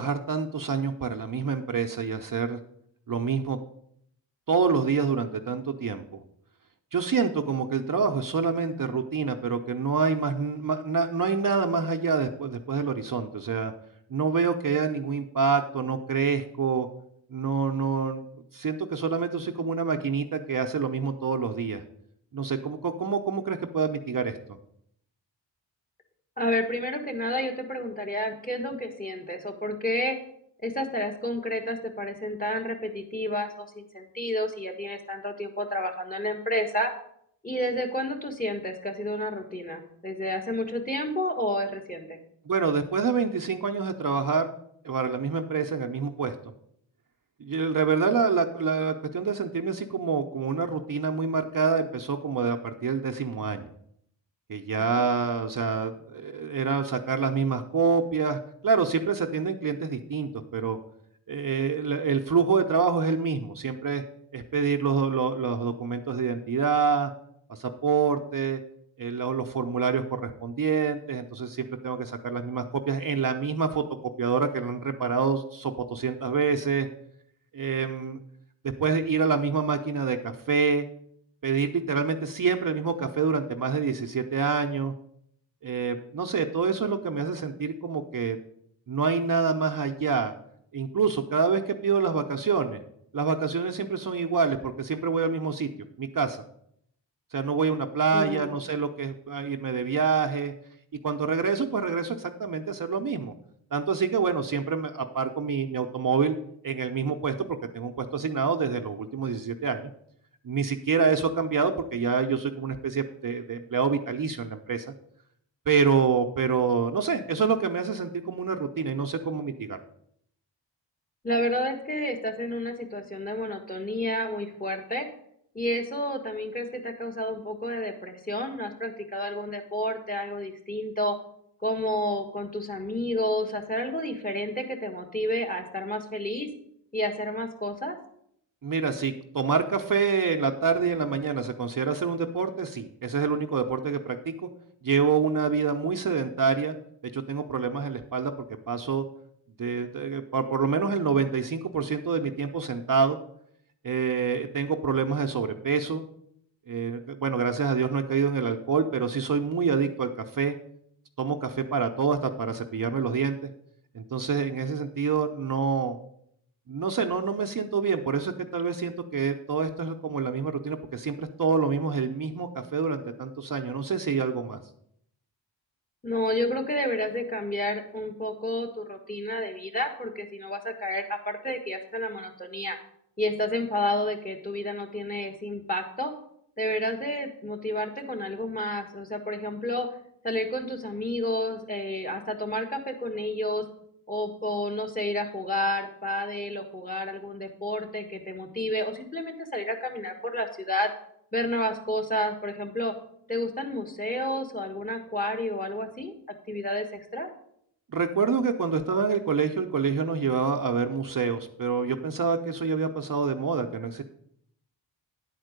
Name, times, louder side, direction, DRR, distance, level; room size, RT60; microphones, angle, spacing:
voice 1, 0.0-2.6 3.1-3.6 4.5-6.2 6.9-13.7 14.1-16.9 17.3-18.2 18.5-21.8 22.3-24.4 42.5-44.5 44.8-46.3 47.4-53.7 54.5-60.8 61.3-64.0 64.3-67.1 67.5-68.6 69.0-73.8 74.2-76.9 77.5-78.2 78.8-80.8 81.4-84.9 85.6-88.4 88.9-90.3 90.7-92.8 93.1-95.7 96.0-96.4 97.3-100.5 101.0-103.3 103.7-106.3 106.6-109.9 110.4-114.9 115.7-119.8 138.6-144.5 144.8-146.8 147.1-148.3 148.7-149.0 149.6-153.2 153.8-156.0 156.7-160.5 161.2-163.4 163.9-166.0 166.7-174.6 207.9-214.0, right 5 dB, 45° right, 5 dB, 0.7 m, -27 dB
voice 2, 26.4-30.2 30.6-36.9 37.4-42.2 54.8-55.0 98.1-98.6 121.2-125.1 125.5-131.2 131.6-136.5 136.9-138.0 176.0-182.8 183.2-186.1 186.6-189.9 190.2-193.6 194.1-200.9 201.3-202.9 203.3-206.1 206.5-207.3, left 1 dB, 20° left, 3 dB, 1.5 m, -30 dB
10.0 x 4.5 x 6.5 m, 0.70 s
cardioid pair, 65°, 46 cm